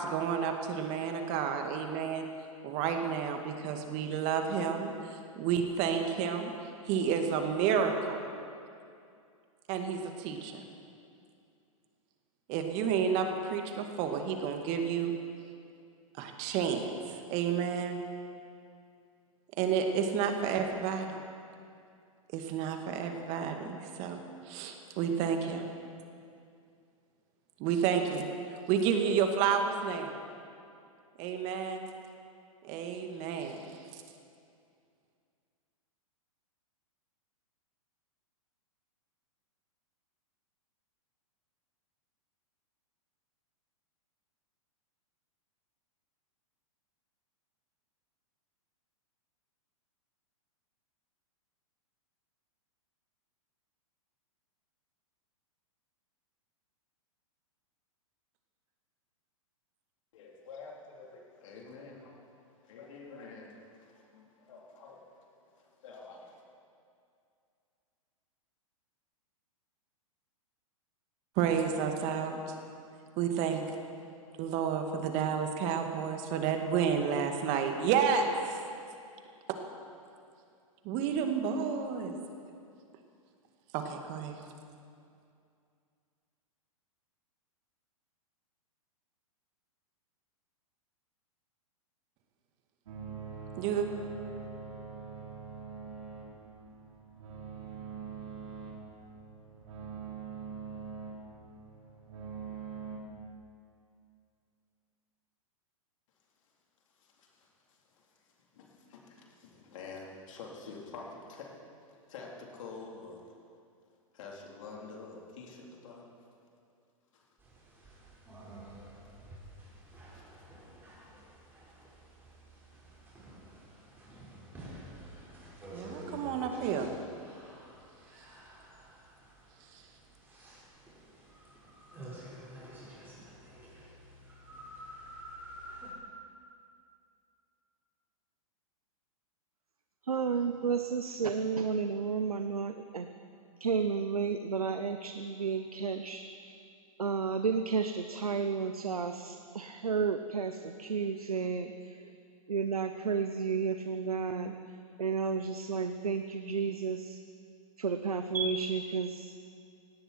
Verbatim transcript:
going up to the man of God, amen, right now, because we love him. We thank him. He is a miracle, and he's a teacher. If you ain't never preached before, he gonna give you a chance, amen. And it, it's not for everybody. It's not for everybody. So we thank him. We thank you. We give you your flowers now. Amen. Amen. Praise us out. We thank the Lord for the Dallas Cowboys for that win last night. Yes! We them boys. Okay, go ahead. You. See the proper ta- tactical or Pastor Londa or Keisha at the bottom. Yeah, come on up here. Hi, blessings to everyone in the room. I know I, I came in late, but I actually didn't catch, uh, I didn't catch the title until I s- heard Pastor Q said, "You're not crazy, you hear from God." And I was just like, thank you, Jesus, for the confirmation, because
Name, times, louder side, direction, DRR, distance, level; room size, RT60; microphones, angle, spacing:
voice 1, 0.0-2.3 2.6-6.5 6.8-8.2 9.7-10.6 12.5-15.1 16.2-18.0 19.6-21.2 22.3-24.2 24.5-25.7 27.6-30.1 31.2-31.9 32.6-34.0 71.4-72.4 73.2-73.7 74.4-78.3 80.8-82.1 83.7-84.4 93.6-93.9 125.7-127.0 129.7-129.8, right 7 dB, 40° right, 4 dB, 2.0 m, -31 dB
voice 2, 60.1-66.4 107.0-111.5 112.1-113.2 114.1-116.3 117.1-117.3 118.8-119.0 120.1-121.6 124.1-124.2, left 4 dB, 60° left, -2 dB, 3.9 m, -49 dB
sound 1, 92.9-103.0, right 6 dB, 65° right, 3.6 m, -44 dB
sound 2, 117.4-135.9, right 1 dB, 10° right, 4.7 m, -50 dB
voice 3, 140.0-143.1 143.6-146.6 147.0-152.1 152.5-154.5 155.0-157.2 157.8-159.4, right 5 dB, 90° right, 8 dB, 0.8 m, -32 dB
18.0 x 17.5 x 4.5 m, 2.4 s
hypercardioid pair, 115°, 18 cm